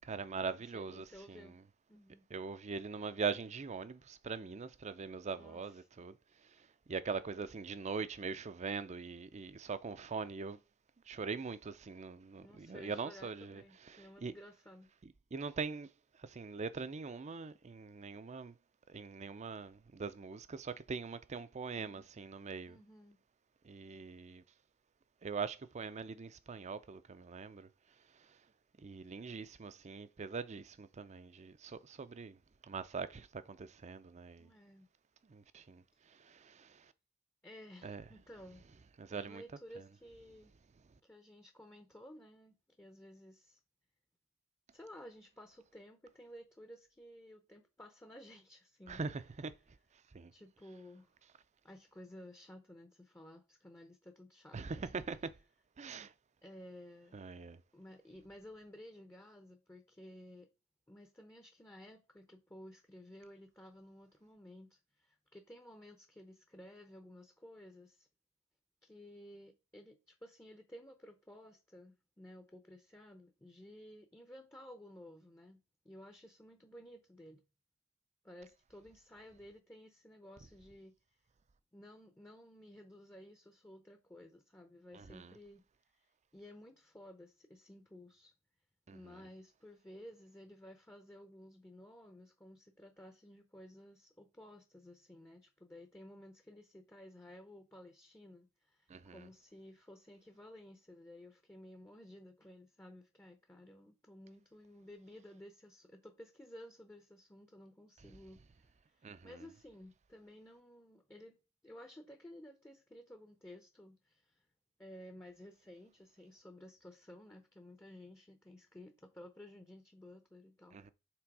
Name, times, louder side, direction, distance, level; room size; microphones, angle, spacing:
voice 1, 0.0-1.7 2.3-6.1 6.4-10.6 11.1-14.3 15.0-15.9 16.2-18.5 18.9-22.8 23.6-24.4 25.2-27.7 28.1-28.4 28.8-32.4 32.6-34.5 35.3-36.9 37.8-38.4 38.7-39.4 39.7-39.9 48.9-49.5 50.1-50.3 54.5-55.3 55.8-56.1 57.1-57.6 84.9-85.4 88.9-89.3 98.9-99.3 108.0-108.2 109.0-109.5 120.7-120.9, right 5 dB, 35° right, 0.5 m, -42 dB
voice 2, 0.7-1.6 1.9-2.2 5.3-5.8 12.4-14.9 21.8-22.0 22.7-23.2 34.4-34.9 37.4-38.6 39.1-40.5 41.0-43.6 44.7-49.0 50.3-51.1 51.6-54.9 56.4-57.2 57.7-60.5 60.9-68.1 68.8-77.4 78.2-80.9 81.7-85.6 85.9-86.0 86.3-88.3 88.9-108.6 109.0-111.4 111.6-114.4 114.8-120.8, left 1 dB, 10° left, 0.6 m, -55 dB
6.0 x 3.7 x 4.7 m
head